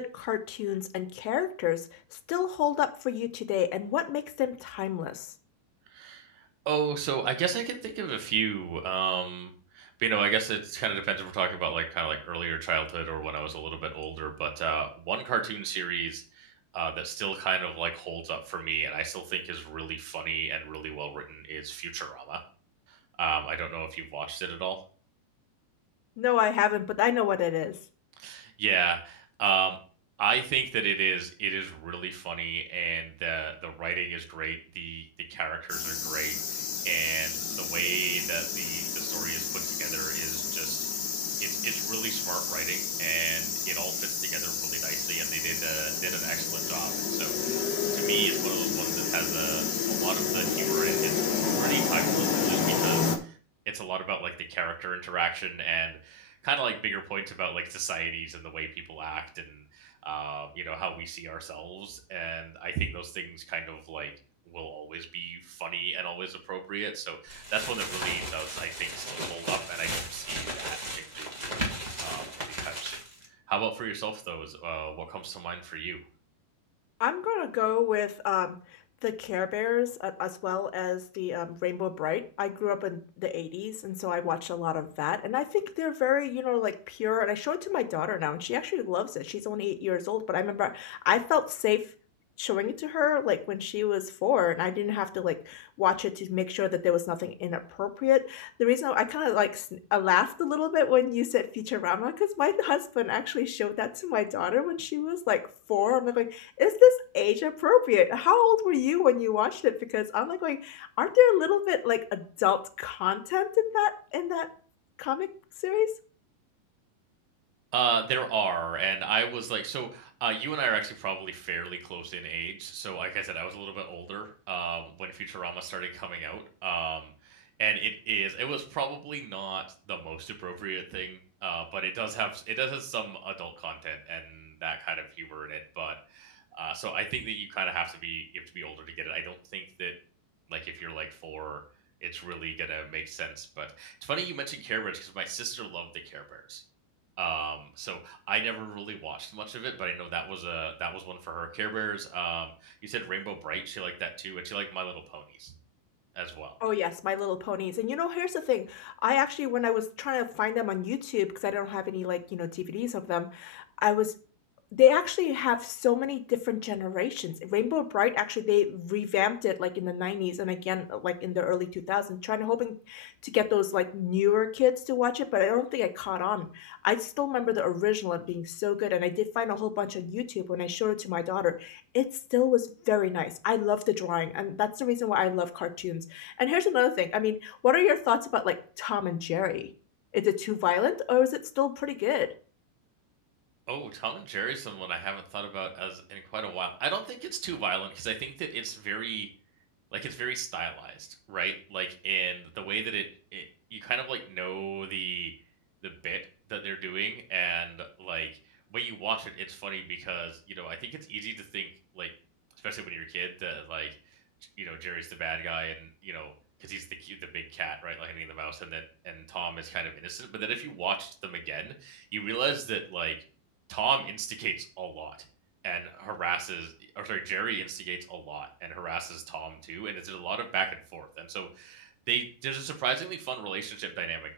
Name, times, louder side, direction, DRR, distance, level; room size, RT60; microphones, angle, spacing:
voice 1, 0.0-2.0 2.3-5.3 26.2-27.7 77.0-78.6 79.0-91.8 92.4-105.4 105.7-114.5 115.0-115.3 115.6-115.9 156.6-164.1 164.7-182.1 182.3-189.7 190.1-192.3, left 12 dB, 90° left, 7 dB, 2.9 m, -27 dB
voice 2, 5.9-22.4 22.9-24.8 28.2-29.8 30.2-35.0 35.3-40.9 41.4-47.7 47.9-53.4 53.7-64.1 64.5-71.3 72.0-73.0 73.5-76.0 117.7-138.2 138.5-139.9 140.5-141.6 142.0-146.6 147.2-155.5 156.2-156.5 193.7-199.3 199.9-203.1 203.3-203.5 203.7-205.3 205.8-206.2 206.5-208.3 208.7-211.7 212.0-212.1 212.6-213.9 214.6-216.3 216.6-223.2 223.7-225.2 225.6-234.3, right 7 dB, 80° right, 7 dB, 3.3 m, -33 dB
sound 1, 35.7-53.2, left 7 dB, 60° left, 1.7 m, -30 dB
sound 2, 67.3-73.2, equal, 35° right, 0.6 m, -36 dB
6.6 x 6.6 x 7.1 m, 0.39 s
omnidirectional pair, 5.1 m